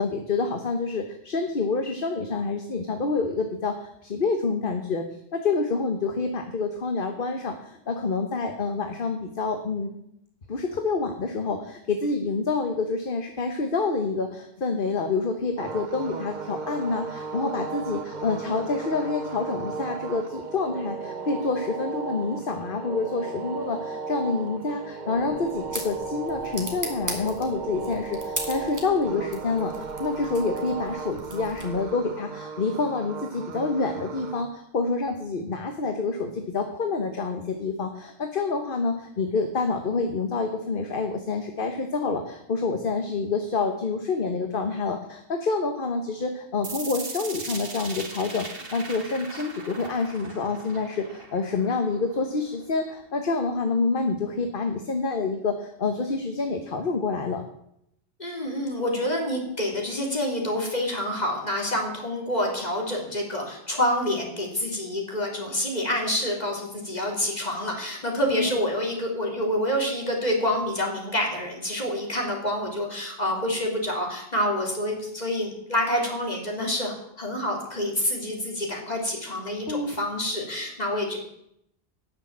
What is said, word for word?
觉得好像就是身体无论是生理上还是心理上都会有一个比较疲惫这种感觉。那这个时候你就可以把这个窗帘关上，那可能在呃晚上比较嗯不是特别晚的时候，给自己营造一个就是现在是该睡觉的一个氛围了。比如说可以把这个灯给它调暗呐、啊，然后把自己呃调在睡觉之前调整一下这个自状态，可以做十分钟的冥想啊，或者做十分钟的这样的瑜伽，然后让自己这个心呢沉淀下来，然后告诉自己现在是该睡觉的一个时间了。那这时候也可以把手机啊什么的都给它离放到离自己比较远的地方，或者说让自己拿起来这个手机比较困难的这样的一些地方。那这样的话呢，你的大脑就会营造一个氛围，说，哎，我现在是该睡觉了，或者说我现在是一个需要进入睡眠的一个状态了。那这样的话呢，其实，呃，通过生理上的这样的一个调整，那这个身身体就会暗示你说，哦，现在是呃什么样的一个作息时间。那这样的话呢，慢慢你就可以把你现在的一个呃作息时间给调整过来了。嗯嗯，我觉得你给的这些建议都非常好。那像通过调整这个窗帘，给自己一个这种心理暗示，告诉自己要起床了。那特别是我又一个我又我我又是一个对光比较敏感的人，其实我一看到光我就呃会睡不着。那我所以所以拉开窗帘真的是很好，可以刺激自己赶快起床的一种方式。那我也觉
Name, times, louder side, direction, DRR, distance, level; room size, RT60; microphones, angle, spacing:
voice 1, 0.0-5.0 5.3-9.9 10.5-57.4 68.3-68.5 79.7-80.0, left 4 dB, 60° left, 5 dB, 1.3 m, -27 dB
sound 1, 15.6-34.4, right 4 dB, 50° right, 1.0 m, -35 dB
sound 2, 25.1-32.0, right 1 dB, 15° right, 2.4 m, -39 dB
sound 3, 46.6-52.6, right 3 dB, 65° right, 1.9 m, -39 dB
voice 2, 58.2-81.2, left 1 dB, 45° left, 0 dB, 3.4 m, -27 dB
17.5 x 6.7 x 7.4 m, 0.77 s
omnidirectional pair, 1.0 m